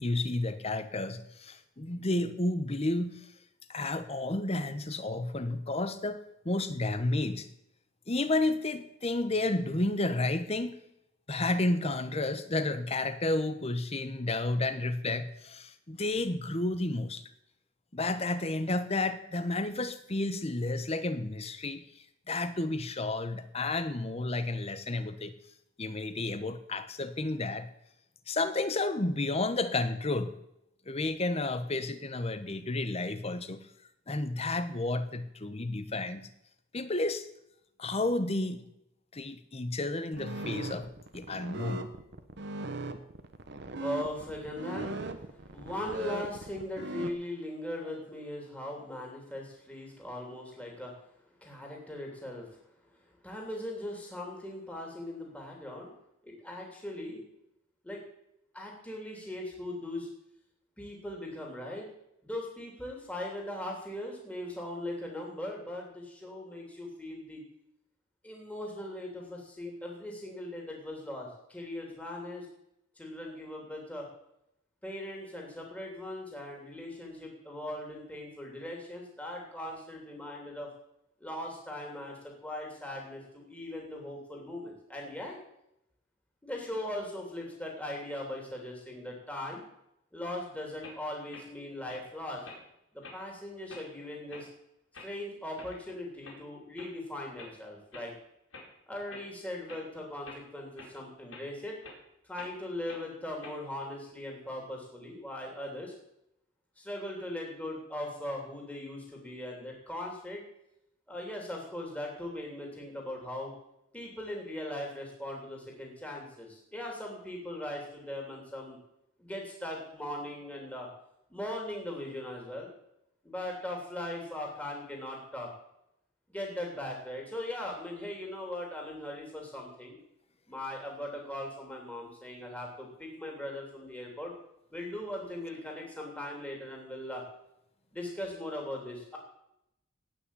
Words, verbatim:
You see the characters, they who believe have all the answers often cause the most damage, even if they think they are doing the right thing. But in contrast, that a character who question, doubt, and reflect, they grow the most. But at the end of that, the manifest feels less like a mystery that to be solved and more like a lesson about the humility, about accepting that some things are beyond the control. We can uh, face it in our day to day life also. And that what that truly defines people is how they treat each other in the face of the unknown. Perfect. And then one last thing that really lingered with me is how Manifest treats almost like a character itself. Time isn't just something passing in the background, it actually, like, actively shapes who those people become, right? Those people, five and a half years may sound like a number, but the show makes you feel the emotional weight of a sing- every single day that was lost. Careers vanished, children give up with uh, parents and separate ones, and relationship evolved in painful directions. That constant reminder of lost time adds a quiet sadness to even the hopeful moments. And yet, the show also flips that idea by suggesting that time lost doesn't always mean life lost. The passengers are given this strange opportunity to redefine themselves, like a reset with the consequences. Some embrace it, trying to live with the more honestly and purposefully, while others struggle to let go of uh, who they used to be. And that constant, uh, yes, of course, that too made me think about how people in real life respond to the second chances. Yeah, some people rise to them and some get stuck mourning and uh, mourning the vision as well. But tough life uh, can't cannot uh, get that back, right? So yeah, I mean, hey, you know what? I'm in hurry for something. My I've got a call from my mom saying I'll have to pick my brother from the airport. We'll do one thing. We'll connect some time later and we'll uh, discuss more about this.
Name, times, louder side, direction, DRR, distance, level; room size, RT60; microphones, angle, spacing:
voice 1, 0.0-3.3 3.7-7.5 8.1-10.8 11.3-17.2 17.9-21.8 22.3-25.3 25.8-27.7 28.3-30.3 30.9-33.7 34.1-36.3 36.7-37.3 37.8-38.6 39.1-41.8, left 2 dB, 30° left, 11 dB, 1.0 m, -31 dB
sound 1, 40.1-47.1, right 2 dB, 55° right, 1.2 m, -38 dB
voice 2, 43.6-50.9 51.4-52.5 53.2-55.9 56.2-57.2 57.8-58.0 58.5-60.1 60.8-61.9 62.2-67.4 68.2-72.5 73.0-74.1 74.8-80.7 81.2-85.4 86.4-89.6 90.1-92.4 92.9-94.5 95.0-98.1 98.9-101.8 102.3-105.9 106.8-110.4 111.1-113.5 113.9-118.8 119.2-120.9 121.3-122.7 123.2-125.5 126.3-130.0 130.5-134.3 134.7-137.2 137.9-139.2, left 1 dB, 5° left, -1 dB, 3.2 m, -39 dB
sound 2, 90.8-91.0 91.3-91.4 91.9-92.0 92.4-92.6 93.0-93.2 93.7-93.9 94.3-94.5 94.9-95.1 95.6-95.9 96.2-96.4 96.8-96.9 97.4-97.5 97.9-98.1 98.5-98.7 99.1-99.2 99.7-99.8 100.2-100.4 100.8-100.9 101.3-101.4 101.8-102.0 102.4-102.5 102.9-103.0 103.4-103.9, left 3 dB, 90° left, 4.9 m, -47 dB
17.5 x 6.1 x 8.4 m, 0.81 s
head